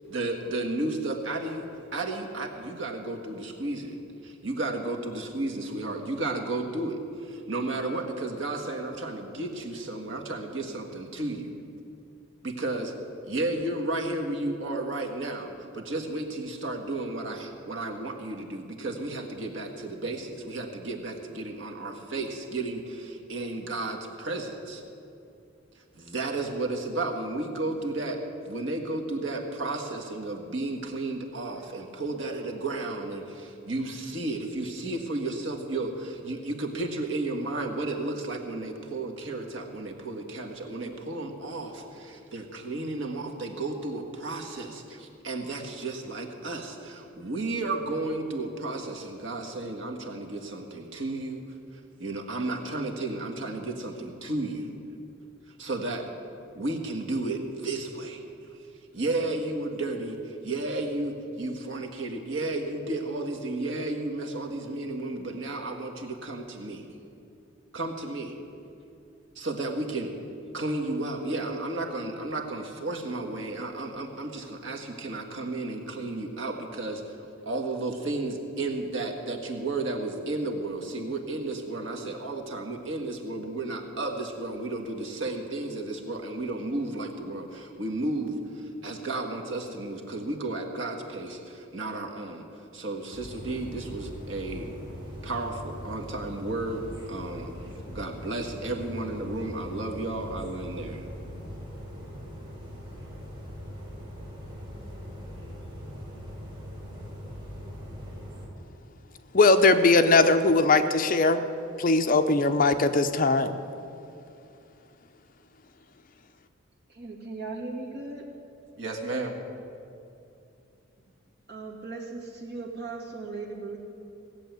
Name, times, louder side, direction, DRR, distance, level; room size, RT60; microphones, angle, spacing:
voice 1, 0.0-11.5 12.4-12.9 13.2-24.8 25.9-51.4 51.7-54.7 55.6-56.1 56.5-58.2 58.9-66.9 67.7-68.4 69.3-70.1 70.5-77.2 77.4-92.4 92.7-94.7 95.2-97.6 97.8-101.1 118.8-119.4, right 2 dB, 70° right, 2 dB, 1.6 m, -33 dB
sound 1, 93.1-108.5, equal, 25° right, 3.4 m, -41 dB
voice 2, 109.3-111.5 111.8-113.6, left 3 dB, 45° left, 8 dB, 0.6 m, -20 dB
voice 3, 116.9-118.3 121.5-123.8, right 3 dB, 55° right, -2 dB, 2.5 m, -37 dB
17.0 x 7.5 x 9.4 m, 2.7 s
head